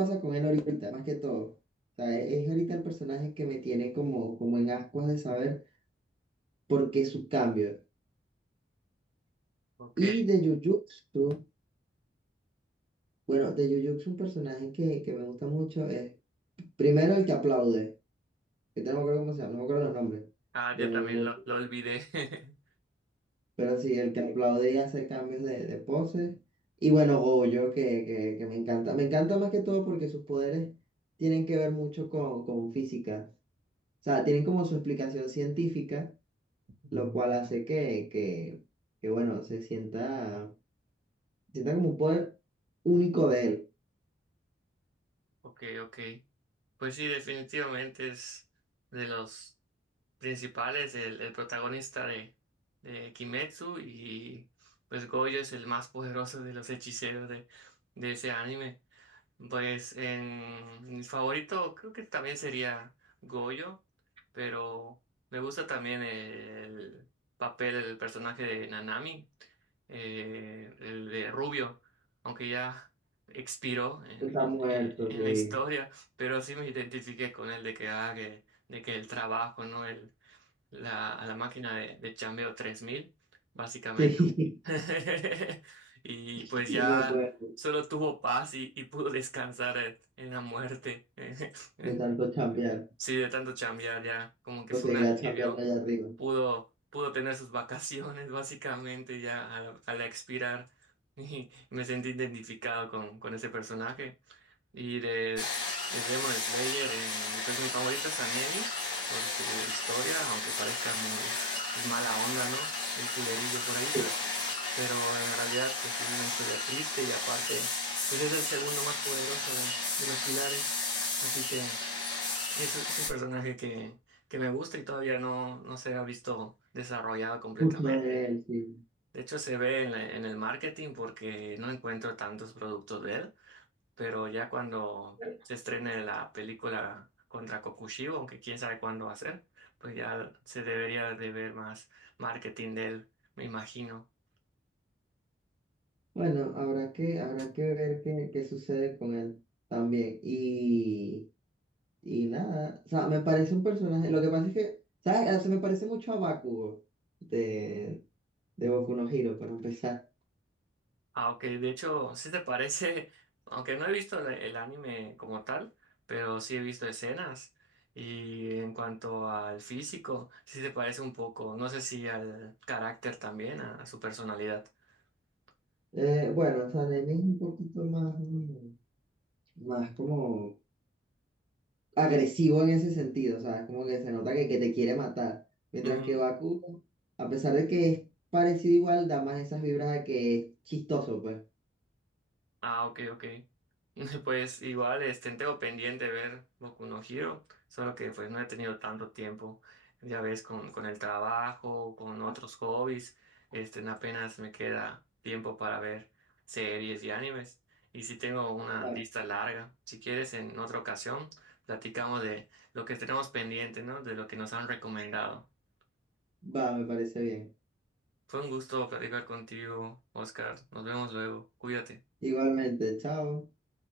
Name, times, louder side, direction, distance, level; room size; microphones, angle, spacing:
voice 1, 0.0-1.5 2.0-5.6 6.7-7.8 10.0-11.4 13.3-16.1 16.6-17.9 18.8-20.3 20.8-21.3 23.6-26.4 26.8-30.8 31.2-33.3 34.1-36.1 36.9-38.6 39.0-40.5 41.5-42.3 42.8-43.7 74.2-75.6 84.0-84.6 86.7-87.3 91.8-92.9 94.7-96.1 113.9-114.1 127.6-128.8 135.2-135.3 146.2-149.4 149.7-151.3 152.0-154.8 155.1-156.8 157.3-158.0 158.6-160.0 175.9-178.7 179.6-180.5 182.0-185.4 185.7-186.8 187.2-188.0 188.3-191.4 208.8-209.0 216.4-217.5 222.2-223.5, right 2 dB, 30° right, 0.4 m, -29 dB
voice 2, 9.8-10.2 20.5-22.5 45.6-46.2 46.8-48.4 48.9-49.5 50.2-52.3 52.8-54.4 54.9-57.7 58.0-62.9 63.2-63.8 64.3-64.9 65.3-67.0 67.4-69.3 69.9-71.8 72.2-72.9 73.3-74.3 74.7-74.8 75.1-78.4 78.7-80.4 80.7-83.1 83.5-84.1 84.7-87.2 87.6-92.0 93.0-95.6 96.2-96.6 96.9-100.6 101.2-104.4 104.7-105.5 105.9-108.7 109.1-114.2 114.8-117.7 118.1-119.7 120.0-120.7 121.2-121.8 122.5-128.2 129.1-133.6 134.0-135.2 135.4-137.0 137.3-143.0 143.4-144.0 161.1-165.7 166.1-167.5 168.0-174.6 185.8-186.2 192.6-193.4 194.0-197.4 197.7-205.0 205.2-206.0 206.5-207.5 207.9-215.4 218.3-222.0, right 3 dB, 85° right, 0.7 m, -36 dB
sound 1, 105.4-123.1, left 3 dB, 25° left, 0.8 m, -33 dB
2.2 x 2.2 x 2.9 m
head